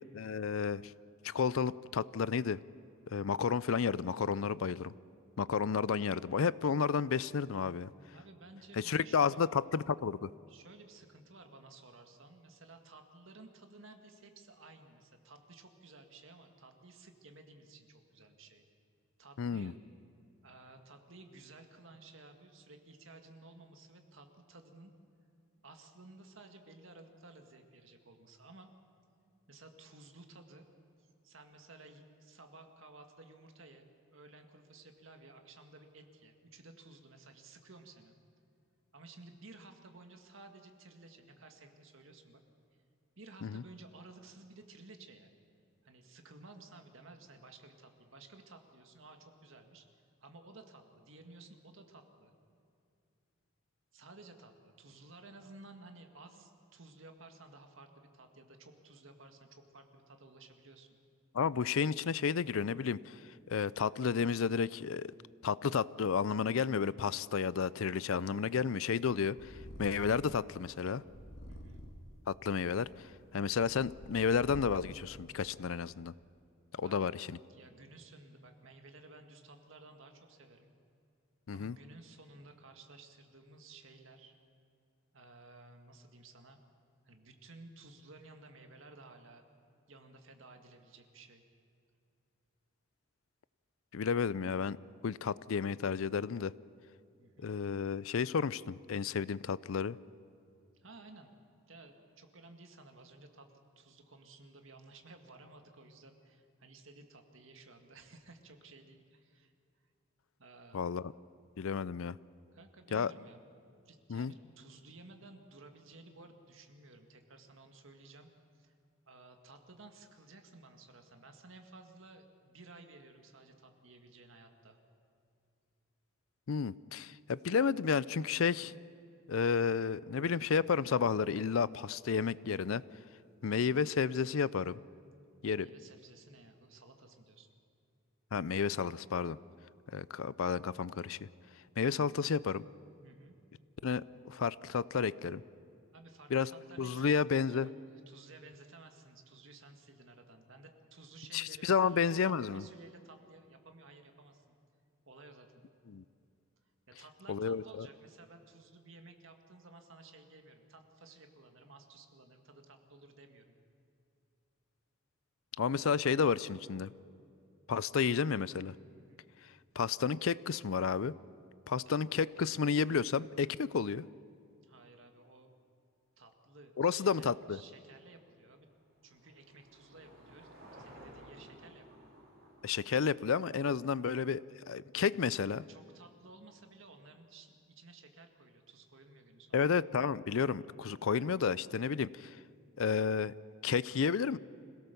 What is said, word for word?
Ee, Çikolatalı tatlılar neydi? Ee, makaron falan yerdim. Makaronlara bayılırım. Makaronlardan yerdim. Hep onlardan beslenirdim abi. Abi bence He, sürekli ağzımda şöyle tatlı bir tat olurdu. şöyle bir sıkıntı var bana sorarsan. Mesela tatlıların tadı neredeyse hepsi aynı. Mesela tatlı çok güzel bir şey ama tatlıyı sık yemediğimiz için çok güzel bir şey. Tatlıyı Hmm. Ee, tatlıyı güzel kılan şey abi sürekli ihtiyacının olmaması ve tatlı tadının aslında sadece belli aralıklarla zevk verecek olması. Ama mesela tuzlu tadı sen mesela y- sabah kahvaltıda yumurta ye, öğlen kuru fasulye pilav ye, akşamda bir et ye. Üçü de tuzlu. Mesela hiç sıkıyor mu seni? Ama şimdi bir hafta boyunca sadece trileçe ne kadar sevdiğini söylüyorsun bak. Bir Hı hafta hı. boyunca aralıksız bir de trileçe ye. Hani sıkılmaz mısın abi demez misin? Hani başka bir tatlıyım. Başka bir tatlı yiyorsun. Aa çok güzelmiş. Ama o da tatlı. Diğerini yiyorsun o da tatlı. Sadece tatlı. Tuzlular en azından hani az tuzlu yaparsan daha farklı bir tat ya da çok tuzlu yaparsan çok farklı bir tada ulaşabiliyorsun. Ama bu şeyin içine şey de giriyor, ne bileyim. Ee, tatlı dediğimizde direkt e, tatlı tatlı anlamına gelmiyor, böyle pasta ya da trileçe anlamına gelmiyor. Şey de oluyor. Meyveler de tatlı mesela. Hı hı. Tatlı meyveler. Ha, mesela sen meyvelerden de vazgeçiyorsun birkaçından en azından. O da var Abi işin. ya günün sonunda bak meyveleri ben düz tatlılardan daha çok severim. Hı Ama hı. günün sonunda karşılaştırdığımız şeyler eee, nasıl diyeyim sana? Hani bütün tuzluların yanında meyveler de hala yanında feda edilebilecek bir şey. Bilemedim ya, ben full tatlı yemeği tercih ederdim de. Hı hı. Ee, şey sormuştun, en sevdiğim tatlıları. Ha aynen. Ya çok önemli değil sanırım. Az önce tatlı tuzlu konusunda bir anlaşmaya varamadık o yüzden. Hani istediğin tatlıyı ye şu anda. Çok şey değil. Eee, Vallahi bilemedim ya. kanka Ya, bilmiyorum ya. Bir- hı. Yani tuzlu yemeden durabileceğini bu arada düşünmüyorum. Tekrar sana onu söyleyeceğim. Eee, tatlıdan sıkılacaksın bana sorarsan. Ben sana en fazla bir ay veriyorum sadece tatlı yiyebileceğin hayatta. Hı. Ya bilemedim yani, çünkü şey, eee, ne bileyim, şey yaparım sabahları illa pasta yemek yerine meyve sebzesi yaparım. Meyve Yerim. sebzesi ne ya? Salatası mı diyorsun? Ha, meyve salatası, pardon. Ee, ka- bazen kafam karışıyor. Meyve salatası yaparım. Hı hı. Üstüne farklı tatlar eklerim. Abi farklı Biraz tatlar tuzluya eklemek benzer. tuzluya benzetemezsiniz. Tuzluyu sen sildin aradan. Ben de tuzlu Hiç, hiçbir şeyleri zaman sadece kuru benzeyemez mi? fasulyeyle tatlı ya- yapamıyor. Hayır yapamazsın. Olay o zaten. Hmm. Ya tatlılar Olay tatlı oysa. olacak. Mesela ben tuzlu bir yemek yaptığım zaman sana şey diyemiyorum. Tatlı fasulye kullanırım, az tuz kullanırım, tadı tatlı olur demiyorum. Ama mesela şey de var için içinde. Pasta yiyeceğim ya mesela. Hı hı. Pastanın kek kısmı var abi. Pastanın Tamam. kek kısmını yiyebiliyorsam ekmek oluyor. Hayır abi o tatlı. Orası da mı Şeker tatlı? şekerle yapılıyor abi. Çünkü ekmek tuzla yapılıyor. Senin dediğin yeri şekerle yapılıyor. E, şekerle yapılıyor ama en azından böyle bir e, kek mesela. Çok tatlı olmasa bile onların ş- içine şeker koyuluyor. Tuz koyulmuyor günün Evet, sonunda. evet, tamam biliyorum. Kuzu koyulmuyor da işte, ne bileyim. E, kek yiyebilirim.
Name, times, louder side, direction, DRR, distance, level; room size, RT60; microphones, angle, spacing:
voice 1, 0.1-0.8 1.2-2.6 3.1-4.9 5.4-7.9 8.8-10.3 19.4-19.7 43.4-43.6 61.3-63.1 63.5-65.1 65.4-71.0 72.3-73.1 73.3-76.1 76.8-77.4 81.5-81.8 93.9-94.8 95.0-96.5 97.4-100.0 110.7-111.0 111.6-112.2 112.9-113.1 114.1-114.3 126.5-128.7 129.3-132.8 133.4-134.8 135.4-135.7 138.3-139.4 139.9-141.2 141.8-142.6 143.8-145.4 146.3-146.5 146.8-147.7 151.3-152.6 155.9-156.0 157.3-157.9 165.6-166.9 167.7-168.7 169.8-171.1 171.7-174.1 176.8-177.6 182.6-184.4 184.7-185.6 189.5-192.4 192.8-193.3 193.6-194.4, left 6 dB, 75° left, 20 dB, 0.4 m, -31 dB
voice 2, 8.1-9.4 10.5-18.7 19.2-19.8 20.4-24.9 25.6-28.7 29.5-30.7 31.0-38.1 38.9-42.4 43.2-45.3 45.8-49.9 50.2-52.3 53.9-60.9 71.5-71.8 76.8-77.2 77.5-80.7 81.5-84.3 85.1-86.6 87.1-89.5 89.9-91.4 97.2-97.5 100.8-101.3 101.7-109.5 110.4-110.8 112.5-113.5 113.9-118.3 118.6-118.7 119.1-124.8 135.6-137.5 143.0-143.3 145.9-154.4 155.1-155.6 156.9-163.5 168.9-169.2 171.8-172.1 174.6-175.5 176.2-178.7 179.0-182.1 185.7-189.8, right 2 dB, 70° right, 5 dB, 1.9 m, -55 dB
Purr, 69.3-70.4 71.1-72.2 72.9-75.0, equal, 60° left, 2.2 m, -49 dB
Car passing by / Engine, 178.1-184.6, right 1 dB, 50° right, 4.2 m, -57 dB
26.0 x 17.0 x 6.9 m, 2.4 s
head